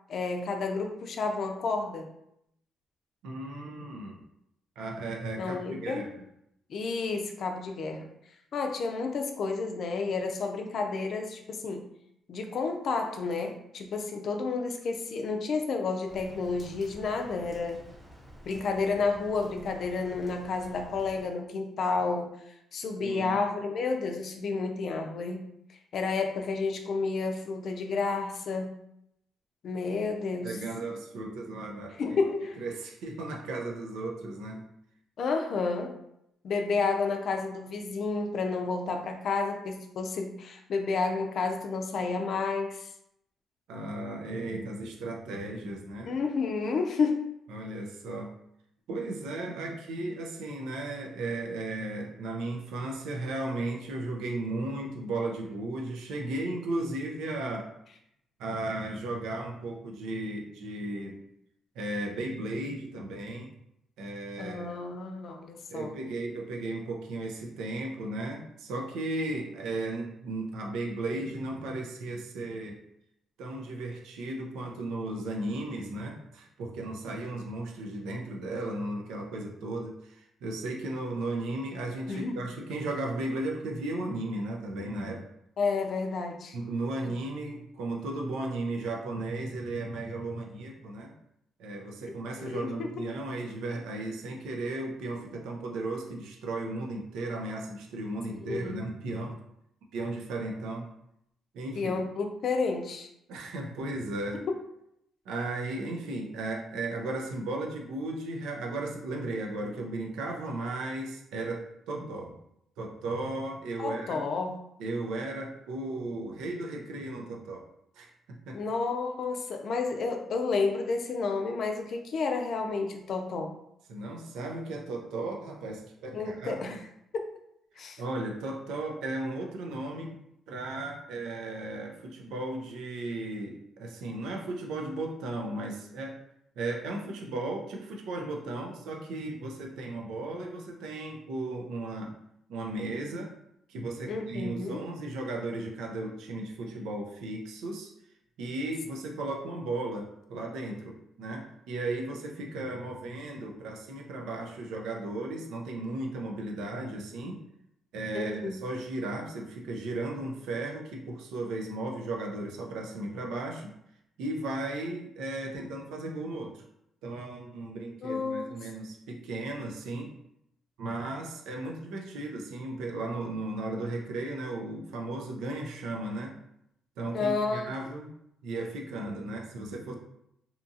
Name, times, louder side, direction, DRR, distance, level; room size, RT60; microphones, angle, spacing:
voice 1, 0.1-2.1 5.4-6.1 6.7-8.1 8.5-11.9 12.3-17.8 18.4-22.4 22.7-25.4 25.9-28.8 29.6-30.6 32.0-32.6 35.2-36.0 36.4-42.9 46.1-47.3 64.4-65.9 82.1-82.4 85.6-86.6 87.0-87.1 92.0-93.1 98.4-98.9 101.7-103.1 113.8-114.6 118.5-123.5 126.1-126.8 127.8-128.0 144.1-144.8 158.1-158.6 168.0-168.6 177.1-177.7, left 4 dB, 60° left, 5 dB, 0.4 m, -31 dB
voice 2, 3.2-4.2 4.8-6.1 23.0-23.4 30.4-32.2 32.6-34.7 43.7-46.1 47.5-48.4 48.9-57.7 58.4-61.2 61.8-63.5 64.0-64.8 65.7-72.8 73.4-85.2 86.5-91.1 91.6-99.4 99.9-100.9 101.5-101.9 103.3-104.4 105.3-112.4 112.8-114.2 114.8-117.7 117.9-118.6 123.9-126.8 128.0-130.2 130.5-136.2 136.6-142.2 142.5-143.3 143.7-147.9 148.4-157.4 157.9-163.7 164.2-166.6 167.0-170.1 170.8-176.3 177.0-178.1 178.4-179.9, right 2 dB, 90° right, 1 dB, 0.5 m, -35 dB
Rain, 16.1-21.3, equal, ahead, 0.9 m, -50 dB
2.8 x 2.4 x 2.6 m, 0.78 s
cardioid pair, 90°, 0 cm